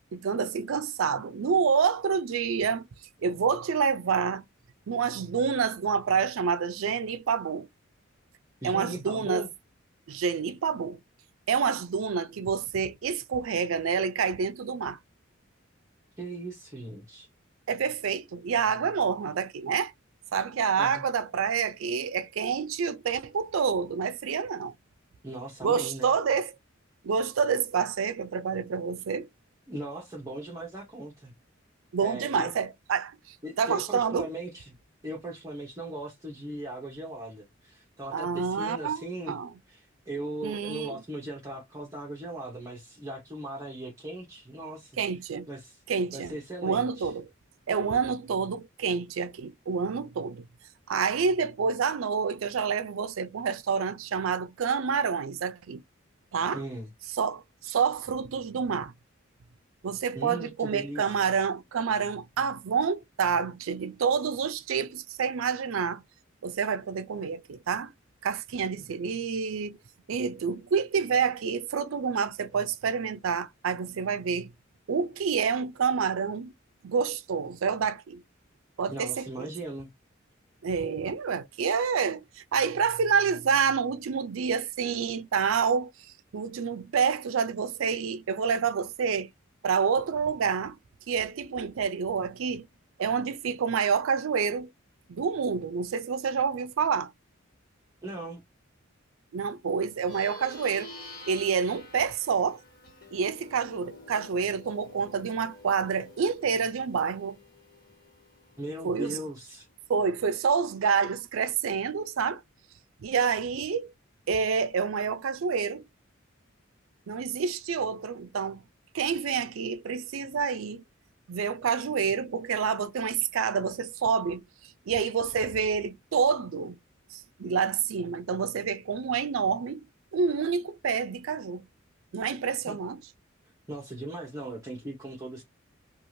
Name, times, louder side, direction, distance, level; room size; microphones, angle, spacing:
voice 1, 0.1-2.8 3.2-4.4 4.9-7.7 8.6-9.5 10.1-11.0 11.5-15.0 17.7-19.9 20.3-24.8 25.6-26.5 27.0-29.3 31.9-34.3 38.1-39.5 40.4-41.0 45.0-45.5 45.9-46.4 46.6-47.3 47.7-50.4 50.9-55.8 56.3-56.6 57.1-58.9 59.8-66.0 66.4-67.9 68.2-69.8 70.1-74.5 74.9-76.5 76.8-78.2 78.8-79.5 80.6-85.9 86.3-89.3 89.6-90.8 91.1-92.7 93.0-94.7 95.1-97.1 99.3-100.9 101.3-102.6 103.1-107.4 108.8-109.2 109.9-112.4 113.0-113.9 114.3-115.8 117.1-118.6 118.9-120.8 121.3-124.4 124.9-126.8 127.1-129.8 130.1-131.7 132.1-133.0, right 6 dB, 80° right, 0.4 m, -28 dB
voice 2, 8.6-9.5 16.2-17.3 20.8-21.0 25.2-26.1 29.7-31.3 32.0-32.5 33.4-34.7 35.0-39.4 39.7-45.0 45.5-45.8 46.1-47.1 56.5-56.9 60.1-61.2 68.8-68.9 78.9-79.9 98.0-98.4 108.6-109.7 132.6-132.8 133.7-135.4, right 1 dB, 15° right, 0.8 m, -38 dB
Plucked string instrument, 99.9-109.6, left 1 dB, 50° left, 1.4 m, -49 dB
2.6 x 2.4 x 3.0 m
head